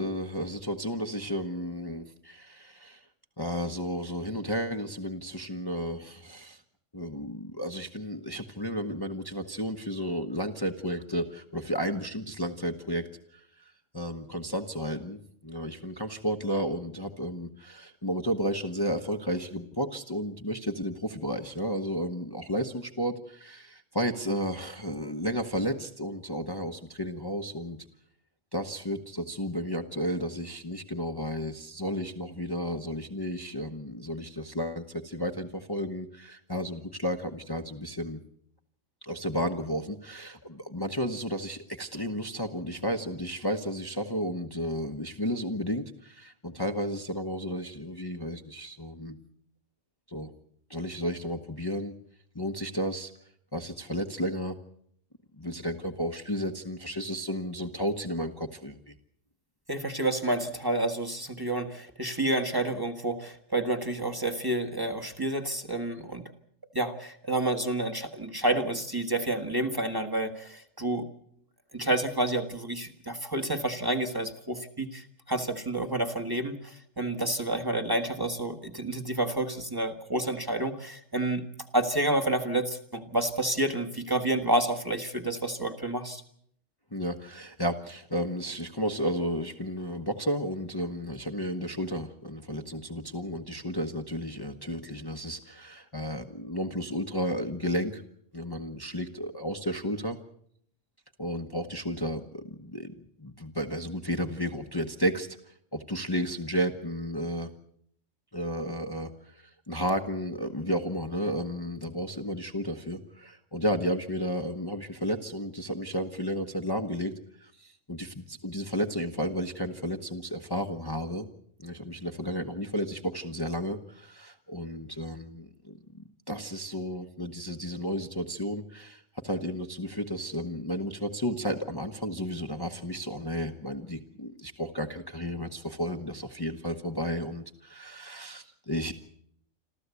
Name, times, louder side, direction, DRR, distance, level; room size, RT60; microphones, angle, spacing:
voice 1, 0.0-3.0 3.4-6.6 6.9-13.1 13.3-27.8 28.5-38.2 39.0-49.2 50.1-50.3 50.7-51.9 52.3-53.1 53.5-54.5 55.4-58.9 86.9-98.0 98.3-100.2 101.2-107.5 108.3-117.1 117.4-121.3 121.6-138.9, equal, 20° left, 6 dB, 1.1 m, -33 dB
voice 2, 59.7-66.2 66.7-71.1 71.7-81.4 81.7-86.2, right 1 dB, 20° right, 5 dB, 1.5 m, -29 dB
27.0 x 14.0 x 8.3 m, 0.69 s
omnidirectional pair, 1.3 m